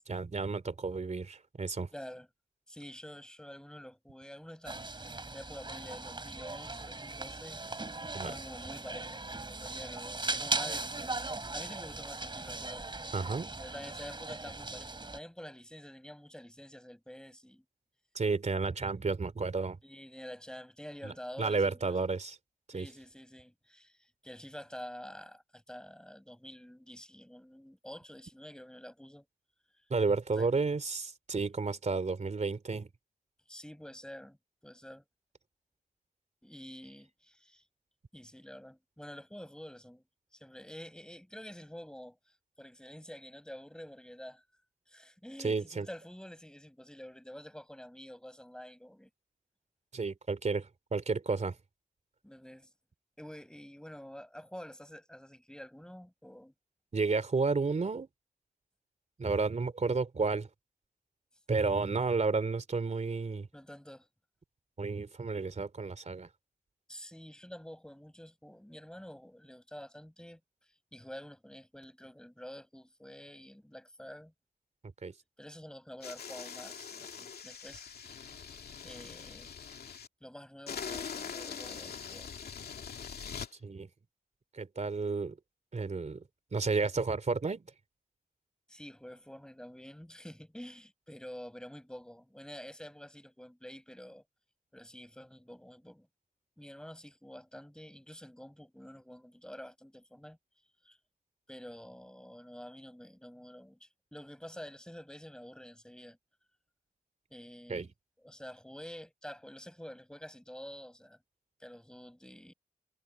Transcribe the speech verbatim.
Ya, ya me tocó vivir eso. Claro. Sí, yo, yo algunos los jugué, algunos están en la época ponele, del dos mil once, dos mil doce, y estaban como muy parejos. No tenían como, era como más de, de- a veces me gustó más el FIFA, juego. Ajá. Pero también en esa época está muy parejo. También por las licencias, tenía muchas licencias el P E S y, Sí, tenía la Champions, me acuerdo. y tenía la Champions, tenía La, la Libertadores incluso. Libertadores. Sí, Sí, sí, sí, sí. Que el FIFA hasta, hasta dos mil dieciocho, diecinueve creo que no la puso. la Hasta- Libertadores, sí, como hasta dos mil veinte. sí, puede ser, puede ser. Y, y sí, la verdad. Bueno, los juegos de fútbol son siempre... eh, eh, eh, creo que es el juego como por excelencia que no te aburre porque está... Sí, Si te sí, gusta el fútbol es, es imposible aburrirte. Aparte juegas con amigos, juegas online, como que... sí, cualquier, cualquier cosa. ¿Entendés? Eh, güey, y bueno, ¿ha- ¿has jugado a los Assa- Assassin's Creed alguno? O... Llegué a jugar uno, la verdad no me acuerdo cuál, pero no, la verdad no estoy muy, No tanto. muy familiarizado con la saga. Sí, yo tampoco jugué muchos. jugué- Mi hermano le gustaba bastante y jugué algunos con él. Jugué el, creo que el Brotherhood fue y el Black Flag. Ok. Pero esos son los que me acuerdo de haber jugado más. Así. Después, eh, lo más nuevo no, no recuerdo haber jugado. Sí. ¿Qué tal el... No sé, ¿llegaste a jugar Fortnite? Sí, jugué Fortnite también, pero, pero muy poco. Bueno, en esa época sí lo jugué en Play, pero, pero sí, fue muy poco, muy poco. Mi hermano sí jugó bastante, incluso en compu, porque uno jugó en computadora bastante Fortnite. Pero no, a mí no me, no me muero mucho. Lo que pasa de los F P S me aburren enseguida. Ok. Eh, o sea, jugué, ta, jugué- los he jugado, los jugué casi todos, o sea, Call of Duty,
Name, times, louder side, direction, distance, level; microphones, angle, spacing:
voice 1, 0.1-1.9 8.1-8.3 13.1-13.5 18.1-19.8 21.0-21.1 21.4-22.3 22.7-22.9 29.9-32.9 45.4-45.9 49.9-51.5 56.9-58.1 59.2-60.5 61.5-63.5 64.8-66.3 75.0-75.1 83.6-83.9 84.5-85.4 85.7-86.2 86.5-87.6 107.7-107.9, right 4 dB, 45° right, 3.1 m, -31 dB
voice 2, 1.9-2.3 2.7-7.6 8.2-12.9 13.6-17.6 19.8-22.1 22.7-29.3 30.3-30.6 33.5-34.4 34.6-35.0 36.4-37.7 38.1-40.0 40.3-44.4 44.9-49.1 52.2-52.7 53.2-56.5 63.5-64.1 66.9-70.4 70.9-74.3 75.4-77.9 78.1-78.4 78.8-79.5 80.2-82.3 88.7-94.2 94.7-96.1 96.6-100.4 100.8-101.0 101.5-106.2 107.3-107.9 108.2-111.2 111.6-112.5, equal, 5° left, 5.6 m, -48 dB
sound 1, 4.6-15.2, right 2 dB, 30° right, 3.5 m, -39 dB
sound 2, 76.0-80.1 80.7-83.5, left 6 dB, 85° left, 2.3 m, -43 dB
cardioid pair, 75°, 16 cm